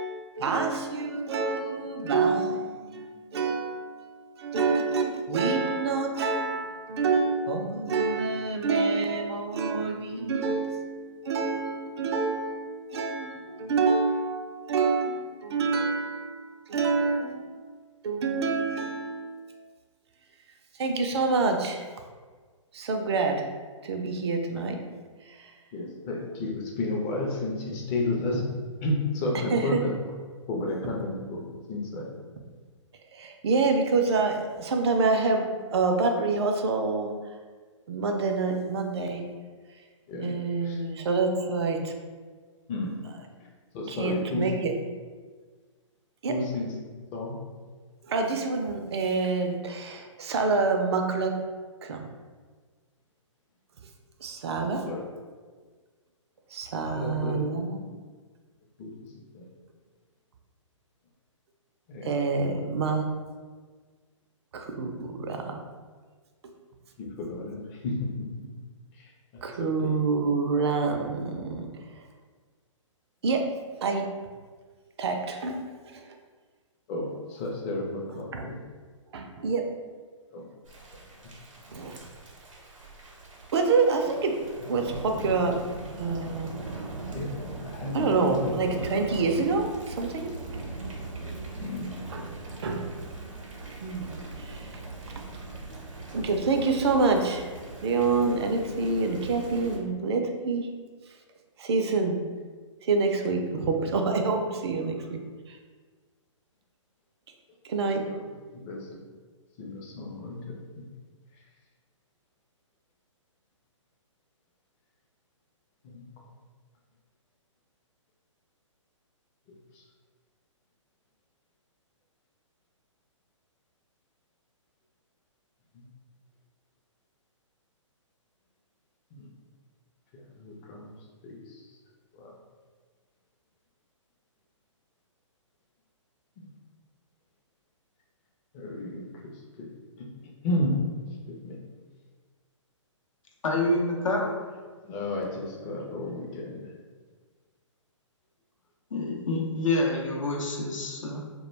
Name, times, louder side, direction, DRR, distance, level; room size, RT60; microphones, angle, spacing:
voice 1, 0.0-17.5 18.0-19.3 20.8-21.8 22.7-23.4 23.8-24.8 25.2-25.5 29.5-29.8 33.1-37.1 37.9-39.2 40.2-41.9 43.9-44.7 46.2-46.4 48.1-51.4 51.8-52.1 54.2-54.9 56.5-58.0 62.0-63.1 64.5-65.6 69.4-71.7 73.2-73.5 73.8-74.1 75.0-76.1 78.3-78.5 79.1-79.7 81.7-82.0 83.5-84.4 84.7-85.6 86.0-86.5 87.9-90.3 92.1-92.2 92.5-92.8 93.8-94.1 94.4-94.7 96.1-97.5 97.8-100.7 101.6-102.2 102.8-105.2 105.5-105.6 107.6-108.1, right 4 dB, 55° right, 4 dB, 0.4 m, -27 dB
voice 2, 25.7-28.5 28.8-29.9 30.5-31.4 31.7-32.1 40.1-40.8 42.7-42.9 43.7-44.4 46.3-46.7 47.1-47.3 54.9-55.0 56.9-57.4 58.8-59.0 59.3-59.5 61.9-62.1 67.0-68.2 69.0-69.9 76.9-78.6 80.3-80.5 84.6-84.7 87.1-89.1 91.5-92.0 92.6-92.8 98.6-98.7 103.5-103.9 108.5-109.0 109.6-110.6 115.8-116.0 119.7-119.8 125.7-125.8 129.2-129.3 130.4-131.0 131.2-131.6 132.1-132.3 138.5-139.3 139.6-139.7 140.0-140.1 140.4-140.8 141.3-141.6 144.8-146.7, left 2 dB, 25° left, -1 dB, 0.5 m, -32 dB
Thunder / Rain, 80.7-99.8, right 2 dB, 80° right, 0.7 m, -40 dB
voice 3, 143.4-144.3 148.9-151.2, left 2 dB, 80° left, -1 dB, 0.6 m, -27 dB
2.3 x 2.2 x 3.1 m, 1.5 s
hypercardioid pair, 130°, 16 cm